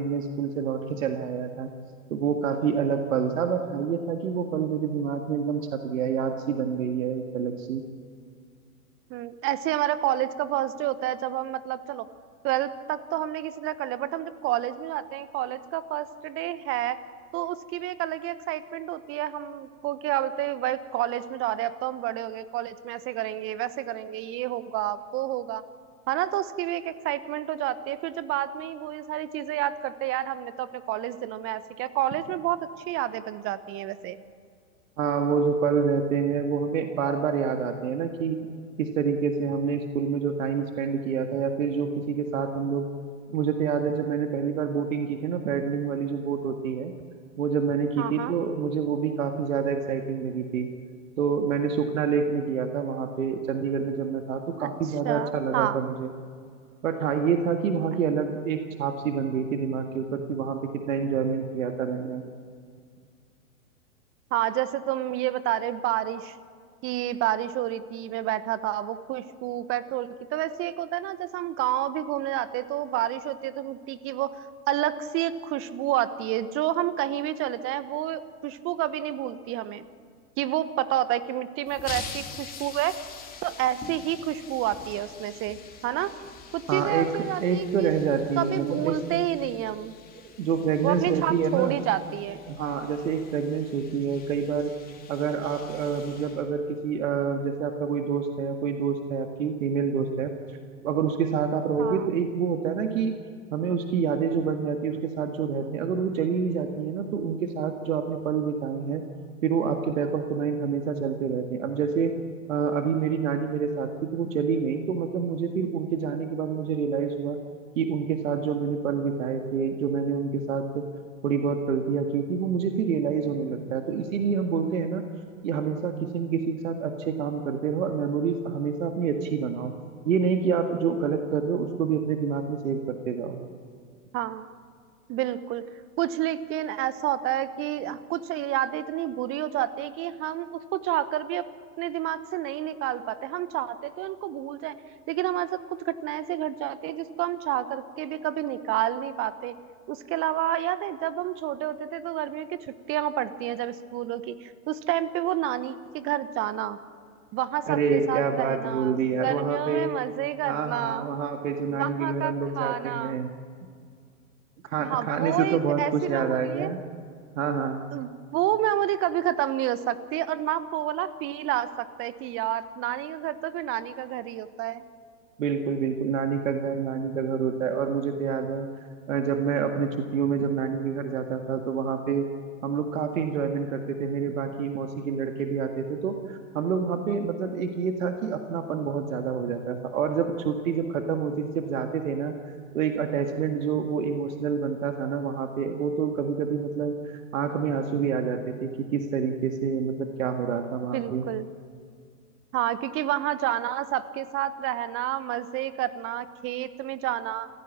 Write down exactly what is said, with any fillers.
मैं स्कूल से लौट के चला आया था। तो वो काफी अलग पल था, बट हाँ ये था कि वो पल मेरे दिमाग में एकदम छप गया, याद सी बन गई है एक अलग सी। हम्म ऐसे हमारा कॉलेज का फर्स्ट डे होता है, जब हम मतलब चलो ट्वेल्थ तक तो हमने किसी तरह कर लिया, बट हम जब कॉलेज में जाते हैं, कॉलेज का फर्स्ट डे है, तो उसकी भी एक अलग ही एक्साइटमेंट होती है हमको। क्या बोलते हैं, वही कॉलेज में जा रहे हैं, अब तो हम बड़े हो गए, कॉलेज में ऐसे करेंगे वैसे करेंगे, ये होगा वो होगा, है ना। तो उसकी भी एक एक्साइटमेंट हो जाती है। फिर जब बाद में ही वो ये सारी चीजें याद करते हैं, यार हमने तो अपने कॉलेज दिनों में ऐसे किया, कॉलेज में बहुत अच्छी यादें बन जाती हैं वैसे। हाँ, वो जो पल रहते हैं वो हमें बार बार याद आते हैं ना, कि किस तरीके से हमने स्कूल में जो टाइम स्पेंड किया था, या फिर जो किसी के साथ हम लोग, मुझे तो याद है जब मैंने पहली बार बोटिंग की थी ना, पैडलिंग वाली जो बोट होती है, वो जब मैंने की हाँ थी हाँ। तो मुझे वो भी काफ़ी ज़्यादा एक्साइटिंग लगी थी। तो मैंने सुखना लेक में किया था, वहाँ पे चंडीगढ़ में जब मैं था, तो काफ़ी अच्छा। ज़्यादा अच्छा लगा हाँ था मुझे। बट हाँ ये था कि वहाँ की अलग एक छाप सी बन गई थी दिमाग के ऊपर, कि वहाँ पे कितना एंजॉयमेंट किया था मैंने। हाँ, जैसे तुम ये बता रहे बारिश की, बारिश हो रही थी, मैं बैठा था, वो खुशबू पेट्रोल की, तो वैसे एक होता है ना, जैसे हम गांव भी घूमने जाते हैं तो बारिश होती है तो मिट्टी की वो अलग सी एक खुशबू आती है, जो हम कहीं भी चले जाएं वो खुशबू कभी नहीं भूलती हमें। कि वो पता होता है कि मिट्टी में अगर ऐसी खुशबू है तो ऐसे ही खुशबू आती है उसमें से, है ना। कुछ हाँ, चीजें ऐसी हो एक जाती है एक तो रह कि जाती है, कभी मतलब भूलते जैसे ही नहीं हम, जो वो फ्रेगनेंस अपनी रहती छाप है ना। छोड़ ही जाती है। हाँ, जैसे एक फ्रेगनेंस होती है कई बार, अगर आप अ, मतलब अगर किसी अ, जैसे आपका कोई दोस्त है, कोई दोस्त है आपकी फीमेल दोस्त है, तो अगर उसके साथ आप रहोगे तो हाँ एक वो होता है ना कि हमें उसकी यादें जो बन जाती है, उसके साथ जो रहते हैं, अगर वो चली भी जाती है ना, तो उनके साथ जो आपने पल बिताए हैं, फिर वो आपके बैक ऑफ द माइंड हमेशा चलते रहते हैं। अब जैसे अ, अभी मेरी नानी मेरे साथ थी, तो वो चली गई, तो मतलब मुझे फिर उनके जाने के बाद मुझे रियलाइज़ हुआ कि उनके साथ जो मैंने पल बिताए थे, जो मैंने उनके साथ थोड़ी बहुत गलतियाँ की थी, वो मुझे फिर रियलाइज़ होने लगता है। तो इसीलिए हम बोलते हैं ना कि हमेशा किसी न किसी के साथ अच्छे काम करते रहो, और मेमोरीज हमेशा अपनी अच्छी बनाओ। ये नहीं कि आप जो गलत कर रहे हो उसको भी अपने दिमाग में सेव करते जाओ। हाँ बिल्कुल। कुछ लेकिन ऐसा होता है कि कुछ यादें इतनी बुरी हो जाती है कि हम उसको चाहकर भी अपने दिमाग से नहीं निकाल पाते। हम चाहते तो उनको भूल जाएं, लेकिन हमारे साथ कुछ घटनाएं ऐसे घट जाती है जिसको हम चाह करके भी कभी निकाल नहीं पाते। उसके अलावा याद है जब हम छोटे होते थे तो गर्मियों की छुट्टियां पड़ती हैं जब स्कूलों की, तो उस टाइम पे वो नानी के घर जाना, वहां अरे सबके क्या साथ बात रहना, बोल दी यार, वहाँ गर्मियों पे। में मजे हाँ करना, हाँ, वहाँ पे जो नानी के वहां घर का हम लोग जाते खाना। हैं, खा, हाँ खाने वो से तो एक बहुत ऐसी कुछ याद आ मेमोरी गया। है, हाँ हाँ। वो मेमोरी कभी खत्म नहीं हो सकती, और ना वो वाला फील आ सकता है कि यार नानी का घर तो फिर नानी का घर ही होता है। बिल्कुल बिल्कुल, नानी का घर नानी का घर होता है। और मुझे तो याद है अ, जब मैं अपने छुट्टियों में जब नानी के घर जाता था, तो वहाँ पे हम लोग काफ़ी इंजॉयमेंट करते थे, मेरे बाकी मौसी के लड़के भी आते थे, तो हम लोग वहाँ पे मतलब एक ये था कि अपनापन बहुत ज़्यादा हो जाता था। और जब छुट्टी जब ख़त्म होती थी, जब जाते थे ना, तो एक अटैचमेंट जो वो इमोशनल बनता था ना वहाँ पे, वो तो कभी कभी मतलब आंख में आंसू भी आ जाते थे कि किस तरीके से मतलब क्या हो रहा था वहाँ पे। बिल्कुल। हाँ, क्योंकि वहां जाना, सबके साथ रहना, मजे करना, खेत में जाना,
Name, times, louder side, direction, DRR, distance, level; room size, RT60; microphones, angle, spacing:
voice 1, 0.0-1.7 2.1-7.9 35.0-38.4 38.8-42.9 43.3-46.9 47.4-50.7 51.2-56.1 56.8-62.2 86.7-87.1 87.4-89.2 90.2-91.8 92.5-94.7 95.1-100.3 100.8-103.2 103.5-109.0 109.4-112.1 112.5-117.4 117.8-120.9 121.2-125.0 125.4-129.7 130.0-133.4 157.7-159.9 160.5-163.3 164.6-166.8 167.3-167.8 175.4-178.7 179.1-182.3 182.6-192.3 192.7-201.3, right 6 dB, 60° right, 5 dB, 1.9 m, -27 dB
voice 2, 9.1-12.1 12.4-17.0 17.3-25.6 26.1-34.2 48.0-48.4 54.6-54.7 55.0-55.8 64.3-66.4 66.8-74.4 74.7-79.9 80.4-83.0 83.4-86.1 86.5-87.9 88.4-89.9 90.8-92.4 101.8-102.1 134.1-134.5 135.1-135.6 136.0-141.4 141.8-144.7 145.1-149.6 149.9-152.6 152.9-156.8 157.3-161.1 161.7-163.2 164.8-166.7 167.9-174.8 200.9-201.5 202.5-207.5, right 13 dB, 30° right, 15 dB, 1.1 m, -29 dB
sound 1, 81.7-97.1, left 5 dB, 20° left, 3.0 m, -45 dB
28.5 x 15.5 x 7.4 m, 2.1 s
figure-of-eight pair, 105°, 43 cm